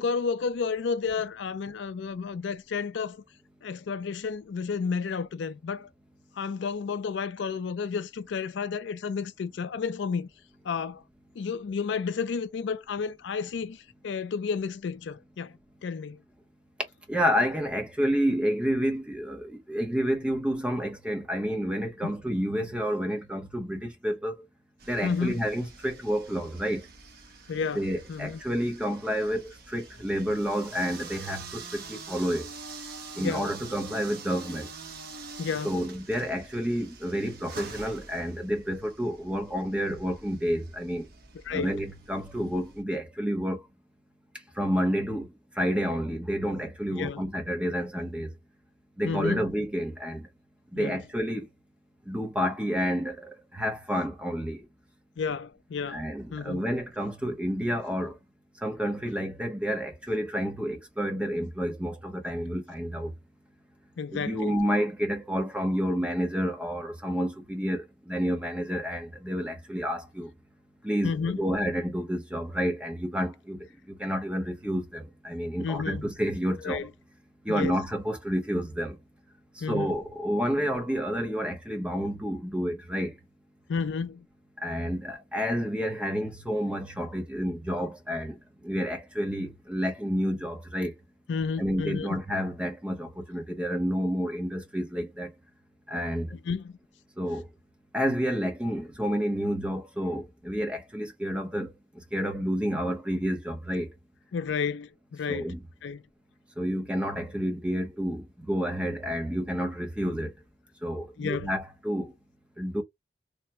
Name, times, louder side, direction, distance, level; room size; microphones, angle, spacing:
voice 1, 0.0-3.2 3.6-5.9 6.4-10.3 10.6-11.0 11.4-16.2 22.0-22.1 25.0-25.4 27.5-28.4 33.2-33.5 35.4-35.8 41.5-41.8 47.0-47.2 49.0-49.4 50.7-51.0 55.2-56.0 56.3-56.6 64.0-64.6 71.0-71.4 75.6-76.0 76.6-76.9 77.5-77.8 79.6-79.9 83.7-84.3 91.3-92.2 96.5-96.8 104.3-105.5 105.8-106.0 111.2-111.5, left 5 dB, 70° left, 0.4 m, -31 dB
voice 2, 17.1-24.5 24.8-26.9 27.7-32.5 33.1-34.7 35.6-41.1 41.5-43.7 44.5-48.4 49.0-50.3 50.7-51.5 52.1-54.7 55.9-58.2 58.6-63.1 64.1-70.3 70.8-76.9 77.4-79.0 79.5-83.2 84.6-90.9 91.6-95.3 95.9-96.4 97.2-97.5 97.9-103.9 105.3-105.6 106.6-110.3 110.8-112.1 112.6-112.8, equal, 5° right, 0.7 m, -30 dB
sound 1, 24.8-42.8, right 4 dB, 55° right, 0.9 m, -46 dB
3.3 x 2.1 x 2.8 m
head